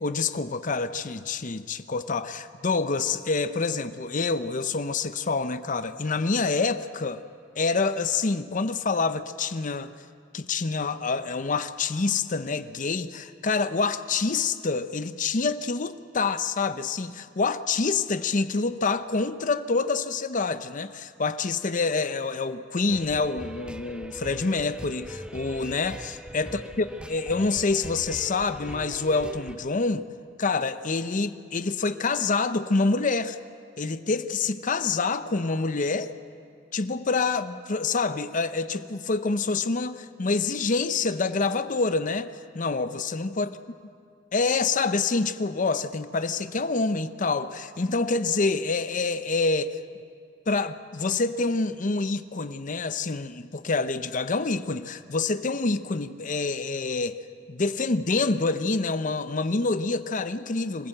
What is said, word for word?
Ou desculpa, cara, te, te, te cortar. Douglas, é, por exemplo, eu, eu sou homossexual, né, cara? E na minha época era assim, quando falava que tinha que tinha ah, é, um artista, né, gay, cara, o artista, ele tinha que lutar, sabe? Assim, o artista tinha que lutar contra toda a sociedade, né? O artista, ele é, é, é o Queen, né, o, o Freddie Mercury, o, né? É, eu não sei se você sabe, mas o Elton John, cara, ele, ele foi casado com uma mulher. Ele teve que se casar com uma mulher, tipo, pra, pra sabe? É, é, tipo, foi como se fosse uma, uma exigência da gravadora, né? Não, ó, você não pode... É, sabe, assim, tipo, ó, você tem que parecer que é homem e tal. Então, quer dizer, é... é, é para você ter um, um ícone, né? Assim, um, porque a Lady Gaga é um ícone. Você ter um ícone é, é, defendendo ali, né? Uma, uma minoria, cara, é incrível.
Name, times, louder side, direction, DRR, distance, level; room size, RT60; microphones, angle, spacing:
voice 1, 0.0-7.2 7.6-9.9 10.3-30.1 30.4-33.4 33.8-36.1 36.7-43.5 44.3-49.8 50.5-57.2 57.5-60.9, left 4 dB, 45° left, 11 dB, 0.7 m, -27 dB
sound 1, 22.9-29.6, equal, 5° right, 0.7 m, -40 dB
26.0 x 16.0 x 7.8 m, 2.3 s
head